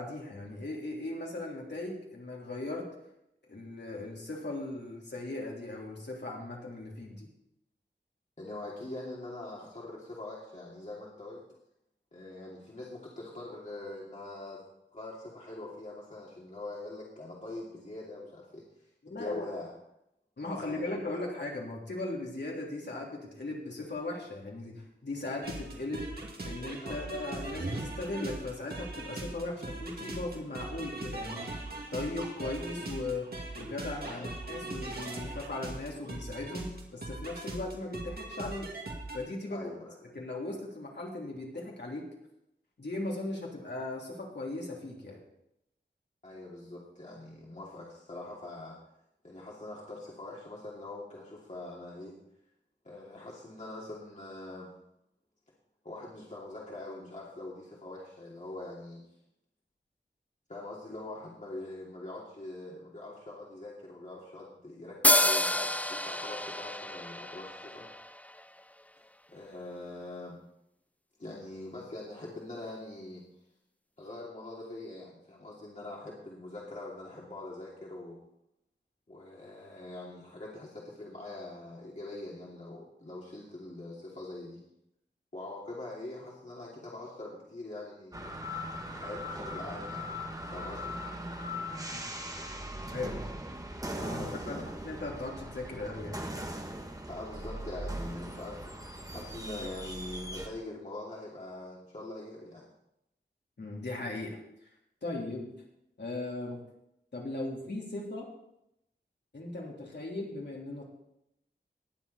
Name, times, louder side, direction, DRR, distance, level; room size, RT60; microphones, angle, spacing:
voice 1, 0.0-2.9 3.5-7.3 19.0-19.5 20.4-26.1 26.4-31.5 31.9-38.7 39.1-39.6 40.0-42.1 42.8-45.2 91.9-92.1 92.9-93.2 93.9-96.2 103.6-104.4 105.0-105.5 106.0-106.6 107.1-108.3 109.3-110.8, left 2 dB, 65° left, -2 dB, 3.4 m, -38 dB
voice 2, 8.4-11.4 12.1-14.6 14.9-19.7 20.5-21.0 26.7-27.1 34.1-34.3 39.5-39.8 46.2-48.8 49.2-52.1 52.8-54.7 55.8-59.0 60.5-67.9 69.3-70.4 71.2-73.2 74.0-78.2 79.1-84.6 85.3-88.4 88.9-90.1 90.4-91.0 94.2-94.7 97.1-98.7 99.1-102.7, left 2 dB, 40° left, -5 dB, 2.7 m, -43 dB
Moombahton Trance, 25.4-39.2, right 2 dB, 55° right, 2.5 m, -40 dB
sound 1, 65.0-68.6, left 1 dB, 10° left, 0.4 m, -29 dB
sound 2, 88.1-100.5, equal, 20° right, 1.4 m, -39 dB
20.0 x 7.7 x 4.2 m, 0.81 s
wide cardioid pair, 75°, 19 cm